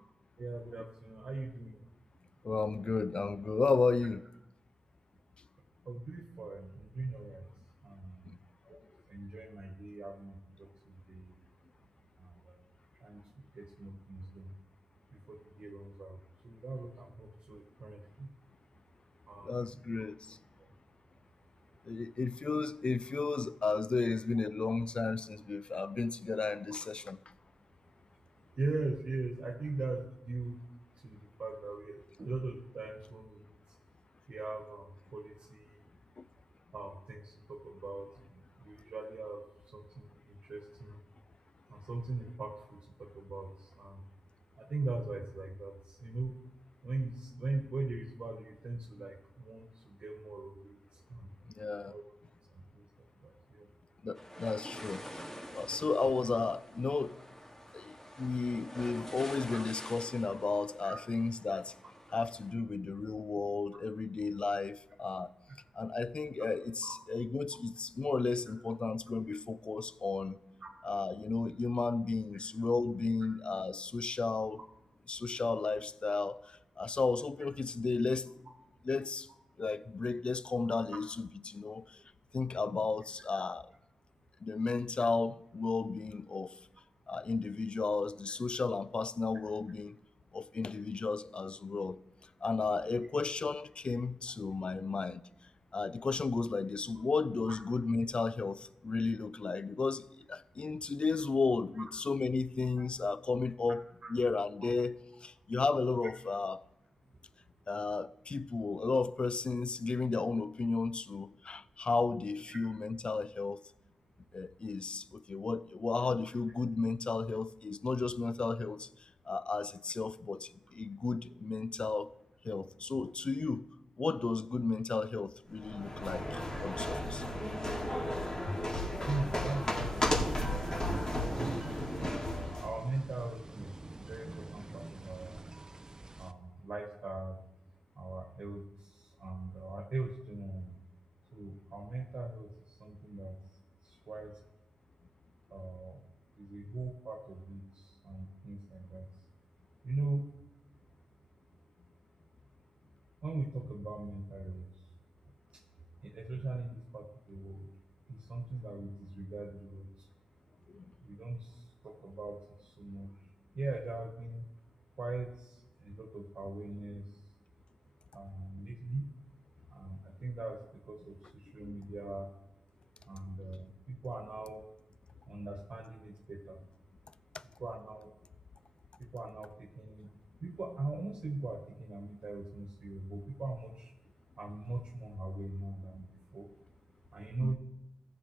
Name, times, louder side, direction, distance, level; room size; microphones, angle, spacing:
voice 1, 0.4-1.8 5.8-7.4 7.8-8.3 8.7-8.8 9.1-11.3 12.2-12.6 13.0-13.2 13.5-14.5 15.1-18.3 19.3-19.7 20.6-20.7 24.0-24.1 28.6-30.5 31.0-33.6 34.3-35.8 36.7-39.4 39.6-41.0 41.7-44.0 44.6-46.3 46.8-51.3 51.9-52.1 52.5-53.7 54.7-54.8 59.5-59.6 60.8-61.0 65.5-65.6 66.8-66.9 70.6-70.7 97.5-97.6 101.8-101.9 104.0-104.1 128.4-128.5 129.1-131.6 132.6-135.4 136.2-137.4 137.9-140.8 141.3-143.3 143.8-144.4 145.5-146.1 146.3-149.1 149.8-150.2 153.2-154.9 155.5-155.6 156.0-157.7 158.1-160.1 161.0-163.2 163.5-164.4 165.0-167.3 168.1-169.0 169.7-172.3 173.1-174.6 175.3-176.6 177.4-178.1 179.0-180.1 180.4-183.9 184.4-186.1 186.3-186.5 187.1-187.5, right 2 dB, 65° right, 1.4 m, -41 dB
voice 2, 2.4-4.2 8.3-8.4 19.4-20.4 21.9-27.2 36.2-36.3 51.6-51.9 54.0-55.0 55.5-57.2 57.7-61.7 62.1-65.3 65.8-70.4 70.8-74.6 75.1-78.3 78.8-79.3 79.6-81.2 81.5-82.0 82.3-83.7 84.4-86.6 87.1-90.0 90.3-92.0 92.4-95.2 95.7-100.0 100.3-103.8 104.1-106.6 107.7-113.6 114.3-118.9 119.3-122.1 122.4-123.7 124.0-127.2 160.7-160.9 171.6-171.8 187.4-187.5, left 4 dB, 50° left, 0.5 m, -33 dB
sound 1, 54.1-62.5, equal, 20° left, 2.5 m, -48 dB
getting downstairs, 125.5-132.7, left 1 dB, 35° left, 2.8 m, -35 dB
sound 2, 130.0-136.3, right 2 dB, 30° right, 0.6 m, -43 dB
15.0 x 6.9 x 3.4 m
cardioid pair, 50°, 2 cm